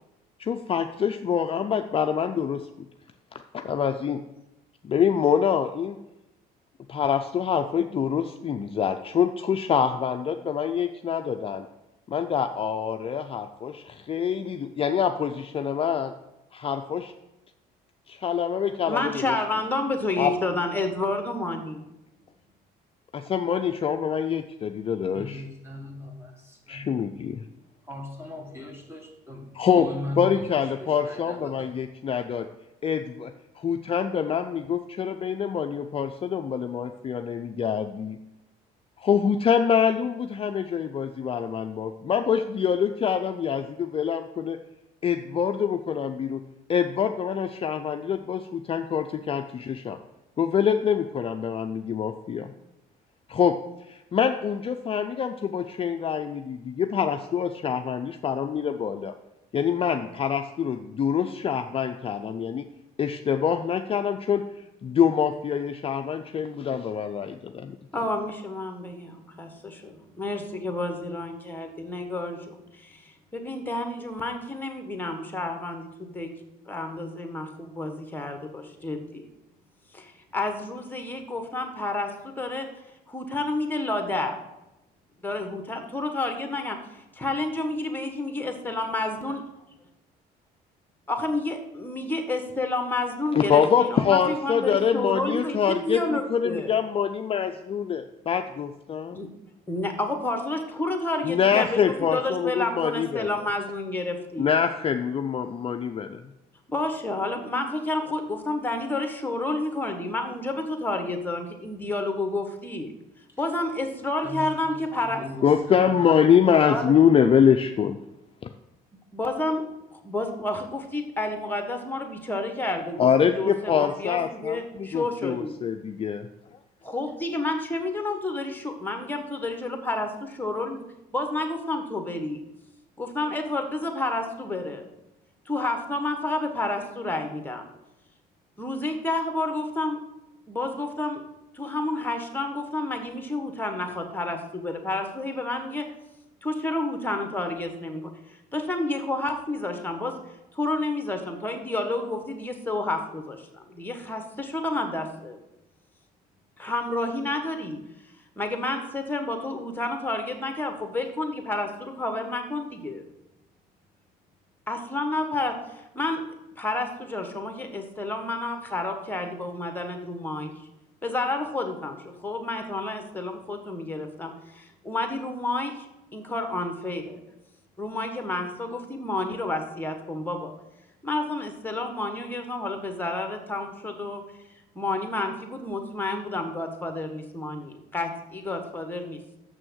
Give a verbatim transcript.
چون فکتش واقعا برای من درست بود. هم از این ببین مونا، این پرستو حرفای درستی میزد، چون تو شهروندات به من یک ندادن. من در آره حرفاش خیلی دو... یعنی اپوزیشن من حرفاش کلمه به کلمه. من شهروندان به تو یک دادن، ادوارد و مانی. اصلا مانی شما به من یک دادی داداش؟ چی میگی؟ پارسا مافیاش داشت. خب باری کله پارسا به من یک نداد. ادو... هوتن به من میگفت چرا بین مانی و پارسا دنبال مافیا نمیگردی؟ خب هوتن معلوم بود همه جای بازی برای من با من باش دیالوگ کردم یزیدو ولم کنه، ادواردو بکنم بیرون. ادوارد به من از شهروندی داد، باز هوتن کارتو کرد تو ششم، گفت ولت نمیکنم به من میگی مافیا. خب من اونجا فهمیدم تو با چین رای میدی دیگه، پرستو از شهروندیش برام میره بالا. یعنی من پرستو رو درست شهروند کردم، یعنی اشتباه نکردم، چون دو مافیای شهروند چین بودن به من رای دادن. آقا میشه من بگم خسته شدم. مرسی که بازی ران کردی نگار جون. ببین دنی جون، من که نمیبینم شهروندی تو دک به اندازه من خوب بازی کرده باشه جدی. از روز یک گفتم پرستو داره هوتن رو میده لادر، داره هوتن تو رو تارگت نگم، چالش رو میگیری به یکی میگه استلام مظنون. آخه میگه میگه استلام مظنون گرفتی. بابا پارسا داره مانی رو تارگت میکنه، میگم مانی مظنونه. بعد گفتم نه آقا پارسا داشت تو رو تارگت میکنه، نه خیلی پارسا بلم کنه استلام مظنون گرفتی. نه خیلی میگه مانی بره. باشه حالا من فکر کردم خود گفتم دنی داره شورول میکنه دیگه، من اونجا به تو تارگت زدم که این دیالوگو گفتی، بازم اصرار کردم که پرستو گفتم مانی مظنونه ولش کن. بازم باز آخه گفتید علی مقدس ما رو بیچاره کرده. آره دیگه پارسا اصلا شو شد دیگه. خب دیگه من چه میدونم تو داری شو... من میگم تو داری جلو پرستو شورول، باز نگفتم تو بری، گفتم ادوارد بذار پرستو بره. تو هفته من فقط به پرستو رای میدم. روز یک ده بار گفتم، باز گفتم تو همون هشتان گفتم مگه میشه هوتن نخواد پرستو بره. پرستو هی به من میگه تو چرا هوتن رو تارگت نمی‌کنی؟ داشتم یک و هفت میذاشتم، باز تو رو نمیذاشتم، تا این دیالوگ گفتی دیگه سه و هفت گذاشتم. دیگه خسته شدم از دسته. همراهی نداری مگه؟ من سه ترم با تو هوتن رو تارگت نکردم، خب ول کن دیگه، پرستو رو کاور نکن دیگه. اصلا نه پر... من پرستو جان شما که استلام منم خراب کردی با اومدن رو مایک، به ضرر خودتم شد. خب من احتمالا استلام خودتو میگرفتم، اومدی رو مایک، این کار آنفیره. رو مایک مهسا گفتی مانی رو وصیت کن بابا، من اصلا استلام مانی رو گرفتم، حالا به ضرر تموم شد و مانی منفی بود. مطمئن بودم گادفادر نیست، مانی قطعی گادفادر نیست.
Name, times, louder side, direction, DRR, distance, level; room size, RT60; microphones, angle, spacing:
voice 1, 0.4-2.7 3.3-4.2 4.8-6.0 6.9-11.7 12.1-16.1 16.5-17.1 18.1-19.2 20.2-20.3 23.1-25.4 26.7-27.4 29.6-29.9 30.2-32.5 32.8-33.3 33.6-38.2 39.0-44.6 45.0-46.4 46.7-50.0 50.4-52.5 53.3-53.5 53.9-59.1 59.5-62.6 63.0-64.4 64.8-67.8 93.3-99.2 101.2-103.4 104.4-106.2 115.4-118.0 118.4-118.5 123.0-126.3, left 8 dB, 35° left, 6 dB, 0.4 m, -25 dB
voice 2, 18.9-21.8 67.9-76.3 76.7-79.2 79.9-82.7 83.1-84.3 85.2-89.4 91.1-96.7 99.1-99.3 99.7-104.5 106.7-112.9 113.4-115.2 116.7-116.9 119.1-119.6 119.9-125.6 126.8-130.8 131.1-132.4 133.0-134.8 135.4-137.7 138.6-140.0 140.5-141.2 141.5-145.8 146.4-150.2 150.5-155.4 156.6-157.8 158.4-163.0 164.7-166.2 166.6-170.5 171.0-175.9 176.1-177.2 177.8-180.5 181.0-184.2 184.7-189.2, left 2 dB, 10° left, 5 dB, 1.3 m, -30 dB
voice 3, 25.1-26.9 27.8-31.7 113.3-113.4 114.2-116.3, left 2 dB, 15° right, 3 dB, 1.7 m, -39 dB
7.1 x 6.3 x 6.3 m, 0.94 s
cardioid pair, 110°, 17 cm